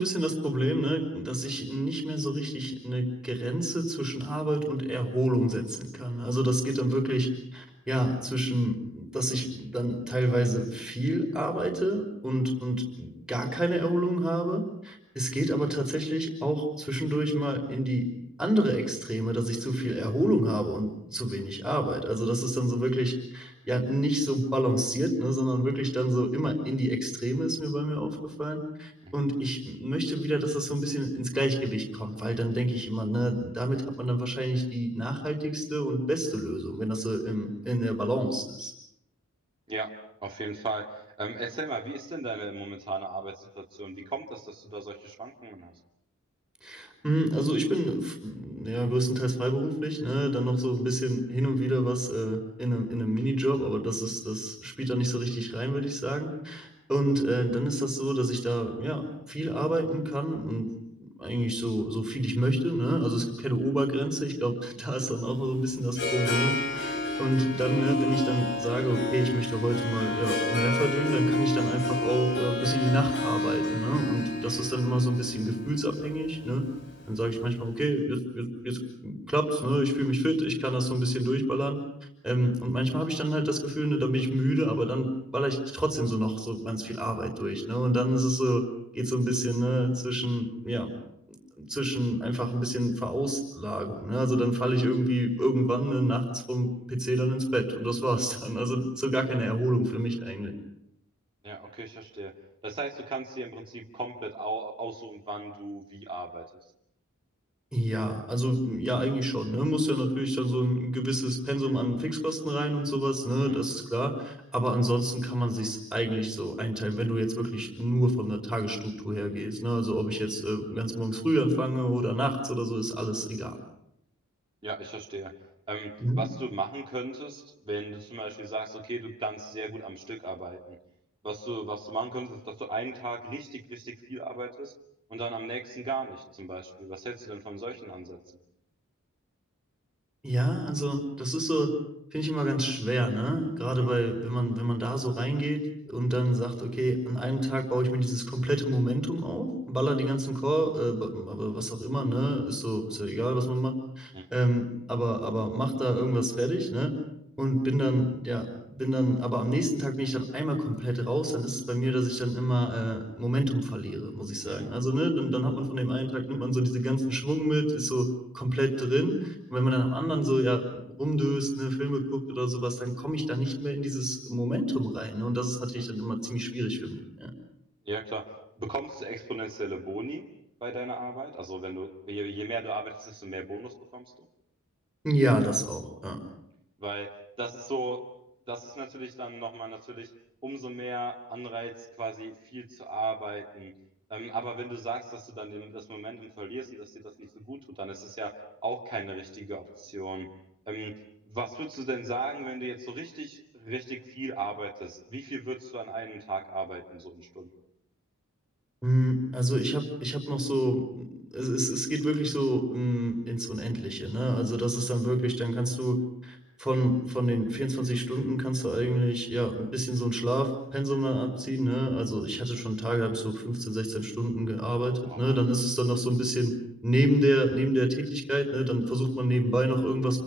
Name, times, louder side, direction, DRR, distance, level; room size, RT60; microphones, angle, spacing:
voice 1, 0.0-18.1 18.4-38.7 46.6-60.7 61.0-76.6 77.1-81.8 82.2-88.6 88.9-90.9 91.6-100.5 107.7-123.6 126.0-126.2 140.2-141.7 142.1-145.6 145.9-156.9 157.4-168.1 168.3-177.3 185.0-186.2 208.8-216.0 216.2-226.5 226.8-230.2, right 1 dB, 5° right, 2 dB, 5.6 m, -28 dB
voice 2, 40.2-45.7 74.4-74.7 101.4-102.3 102.6-106.4 113.4-113.6 124.6-125.3 125.7-130.8 131.2-134.7 135.1-138.2 143.7-143.9 154.1-154.3 164.4-164.8 177.9-180.3 180.6-184.0 186.8-188.0 188.5-190.1 190.4-193.7 194.1-198.3 198.6-200.3 200.7-200.9 201.3-207.5 225.0-225.4, right 2 dB, 25° right, -2 dB, 2.4 m, -36 dB
Harp, 65.3-77.4, left 1 dB, 55° left, 6.2 m, -31 dB
29.5 x 26.0 x 5.5 m, 0.74 s
head